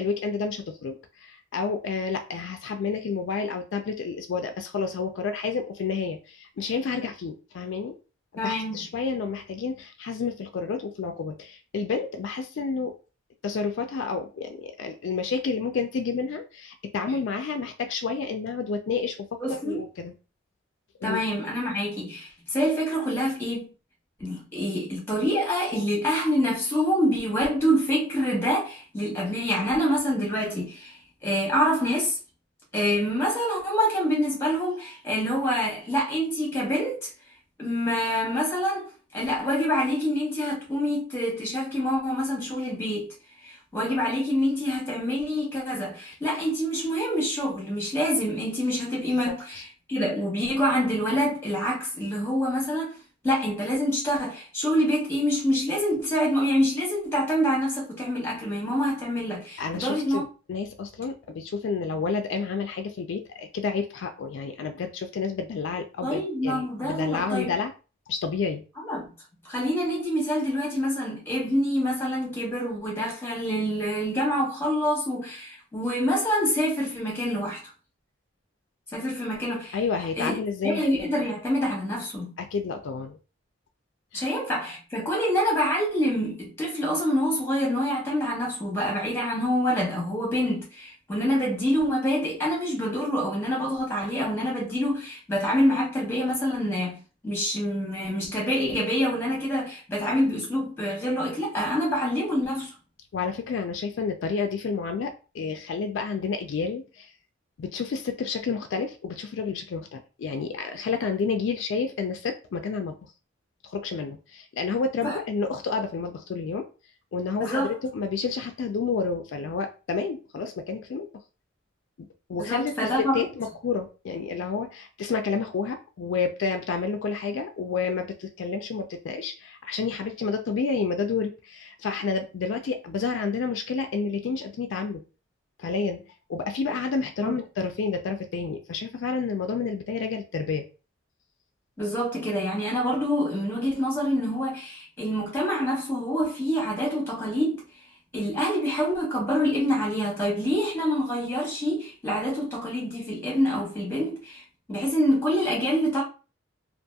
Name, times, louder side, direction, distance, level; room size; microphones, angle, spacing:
voice 1, 0.0-7.9 8.3-12.9 13.4-20.1 21.0-21.2 59.6-67.7 68.1-68.6 79.7-80.8 82.4-83.2 84.1-84.3 103.1-107.1 107.6-113.0 113.6-116.7 117.1-121.1 122.3-135.0 135.6-136.0 136.3-140.6, left 5 dB, 65° left, 0.3 m, -30 dB
voice 2, 8.3-8.8 19.4-19.8 21.0-23.7 24.2-31.0 31.2-32.2 32.7-37.1 37.6-38.9 39.1-43.1 43.4-53.0 53.2-60.2 66.0-67.5 68.8-69.1 69.4-77.6 78.9-79.8 80.2-80.4 80.6-82.3 84.1-97.0 97.2-102.7 115.0-115.2 117.3-117.7 122.4-123.2 137.2-137.4 141.8-147.6 148.1-154.4 154.7-156.0, equal, 10° left, 1.0 m, -26 dB
2.7 x 2.5 x 2.3 m
head